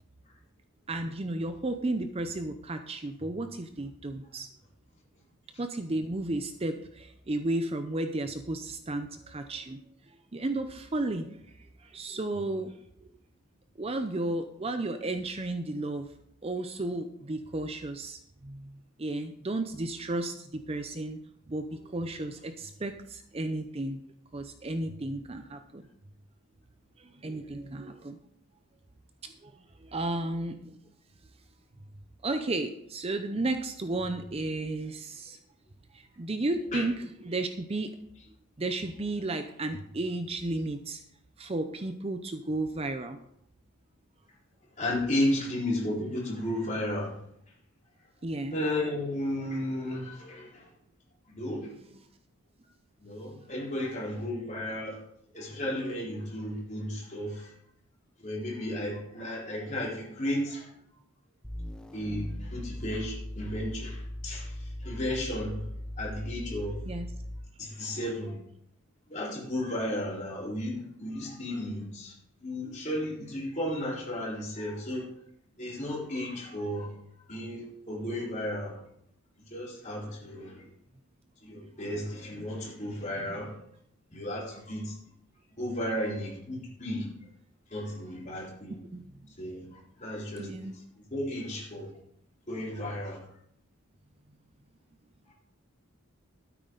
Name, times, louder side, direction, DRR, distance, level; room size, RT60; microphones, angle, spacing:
voice 1, 0.9-4.5 5.6-9.8 10.3-11.4 11.8-12.7 13.8-16.1 16.4-18.7 19.0-21.2 21.5-24.0 24.3-25.8 27.0-28.2 29.4-29.5 29.8-30.7 32.2-35.4 35.9-37.9 38.6-41.0 41.4-43.2 48.2-48.6 66.9-67.1 67.8-68.0 88.9-89.0 90.4-90.7, right 2 dB, 25° right, 8 dB, 0.5 m, -33 dB
voice 2, 44.8-47.1 48.5-50.6 51.3-51.7 53.0-55.0 55.3-57.5 58.2-60.7 61.9-64.5 64.8-65.6 66.0-66.8 67.6-68.4 69.1-72.1 72.4-75.1 75.6-76.9 77.3-78.8 79.5-80.6 81.4-83.5 84.1-85.0 85.6-87.1 87.7-88.8 89.4-90.7 91.1-91.9 92.5-93.2, left 1 dB, 35° left, -4 dB, 4.0 m, -33 dB
sound 1, 61.4-67.6, left 1 dB, 5° left, 0.7 m, -39 dB
12.5 x 9.2 x 3.9 m, 0.72 s
head